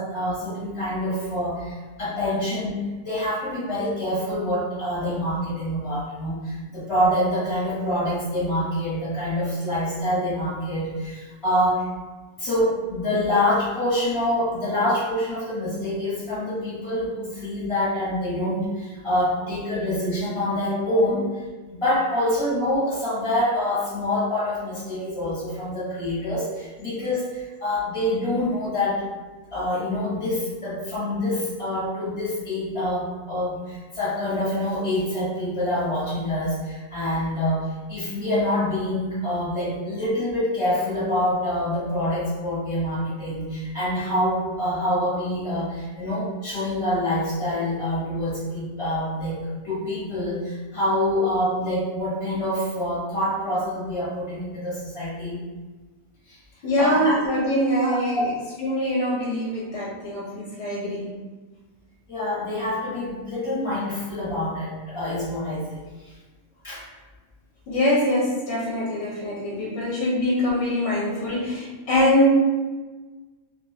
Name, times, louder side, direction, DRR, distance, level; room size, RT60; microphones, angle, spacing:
voice 1, 0.0-11.9 12.4-21.3 21.7-29.1 29.5-55.5 56.3-56.4 56.8-57.2 57.8-58.3 62.1-66.1 66.6-66.8, left 1 dB, 25° left, -10 dB, 0.7 m, -26 dB
voice 2, 56.6-58.2 58.6-61.2 67.7-72.3, equal, 60° left, -6 dB, 0.8 m, -23 dB
2.4 x 2.3 x 3.3 m, 1.3 s
omnidirectional pair, 1.5 m